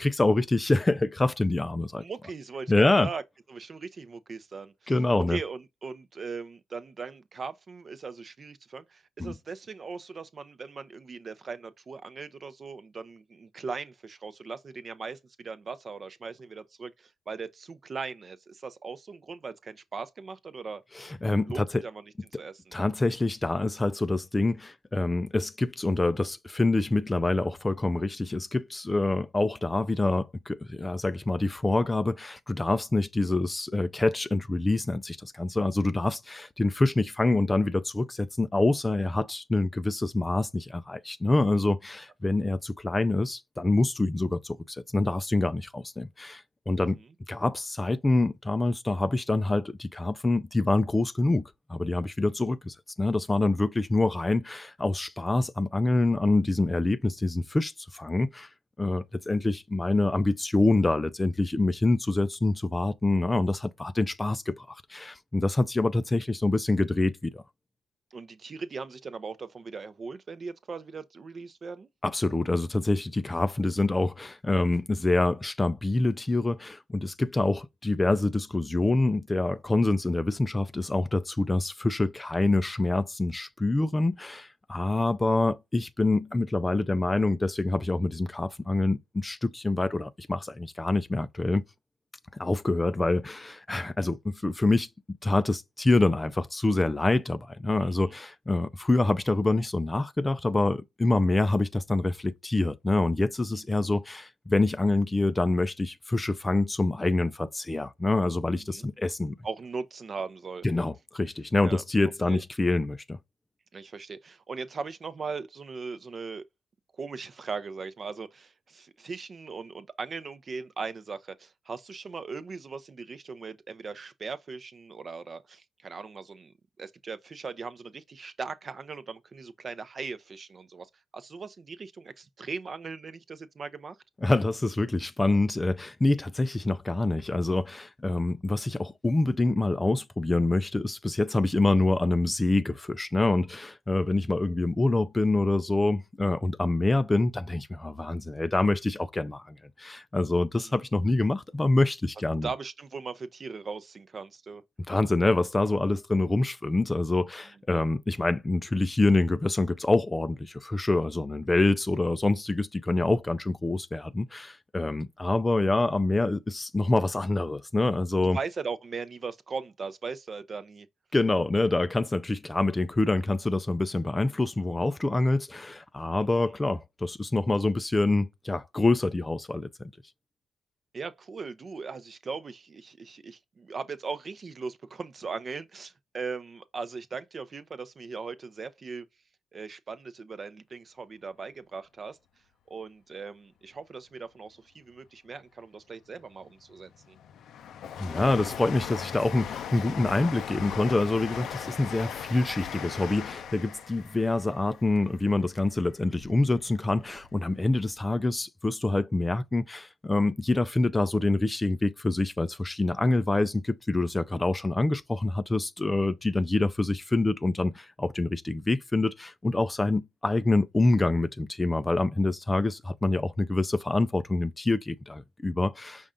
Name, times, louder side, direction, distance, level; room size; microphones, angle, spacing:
voice 1, 0.0-2.0 2.7-3.1 4.9-5.4 9.2-9.3 21.0-21.8 22.7-47.0 47.3-51.4 51.7-58.5 58.8-67.4 72.0-91.6 92.3-109.4 110.6-113.2 134.2-152.5 154.9-168.4 171.1-179.9 198.0-226.1, left 2 dB, 20° left, 0.4 m, -26 dB
voice 2, 1.9-3.2 3.5-4.9 5.3-20.8 21.4-22.0 22.4-22.9 42.2-42.4 68.1-71.9 97.8-98.1 103.5-103.6 108.7-108.8 109.4-110.6 111.6-112.4 113.7-116.4 117.0-126.5 126.8-130.9 131.1-134.0 150.5-150.8 152.4-154.6 168.1-170.9 176.1-176.5 180.9-189.1 189.5-192.2 192.7-197.2, right 4 dB, 40° right, 0.6 m, -39 dB
Train, 196.4-206.6 207.0-207.9 208.2-208.3, left 9 dB, 70° left, 0.5 m, -39 dB
5.3 x 2.4 x 3.7 m
cardioid pair, 90°, 0 cm